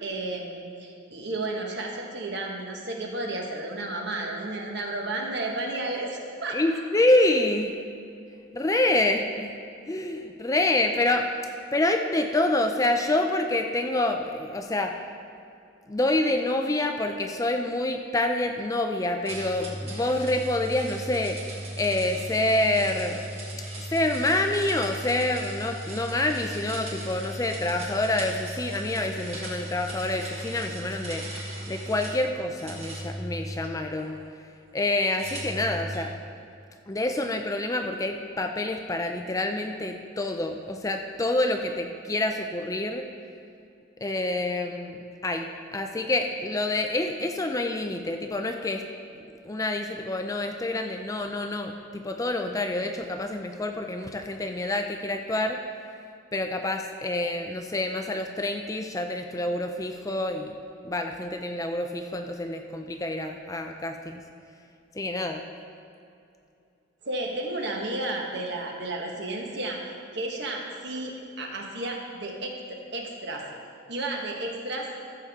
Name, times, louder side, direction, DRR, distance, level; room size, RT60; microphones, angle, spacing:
voice 1, 0.0-6.8 67.0-69.8 70.1-73.5 73.9-74.9, right 2 dB, 55° right, 0 dB, 1.3 m, -32 dB
voice 2, 6.5-7.7 8.5-9.6 9.9-11.3 11.7-15.0 15.9-21.4 21.8-23.2 23.8-31.2 31.7-34.2 34.7-36.1 36.9-43.1 44.0-48.8 49.4-55.6 56.3-60.5 60.8-64.2 64.9-65.4, left 2 dB, 15° left, 5 dB, 0.4 m, -27 dB
sound 1, 19.2-32.2 32.6-34.1 35.2-36.1, right 1 dB, 30° right, 1.5 m, -37 dB
14.5 x 6.9 x 3.6 m, 2.6 s
head